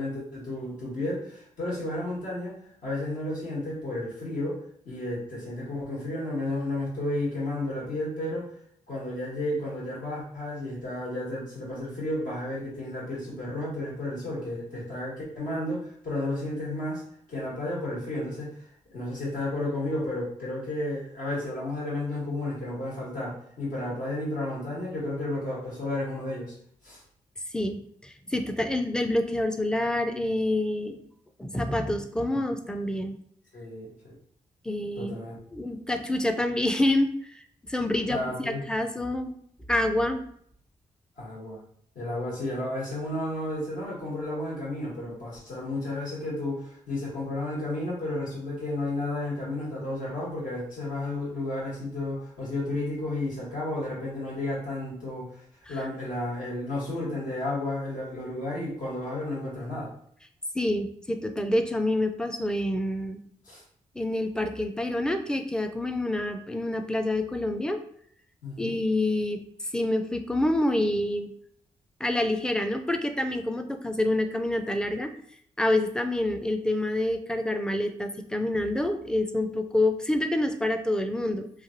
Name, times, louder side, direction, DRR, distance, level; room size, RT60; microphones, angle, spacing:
voice 1, 0.0-2.5 2.8-8.5 8.9-17.0 17.3-18.6 18.9-26.5 26.8-27.0 33.5-34.1 35.0-35.4 38.1-38.6 41.2-41.6 41.9-55.4 55.7-59.9 63.4-63.6 68.4-68.7, left 1 dB, 75° left, -7 dB, 1.5 m, -32 dB
voice 2, 27.5-31.0 31.4-33.2 34.6-35.2 35.5-37.4 37.7-39.3 39.7-40.2 55.7-55.8 60.5-63.2 64.0-67.8 68.6-69.5 69.7-71.3 72.0-75.1 75.6-81.5, left 1 dB, 5° left, 7 dB, 0.4 m, -27 dB
3.1 x 2.3 x 2.5 m, 0.64 s
cardioid pair, 60°, 14 cm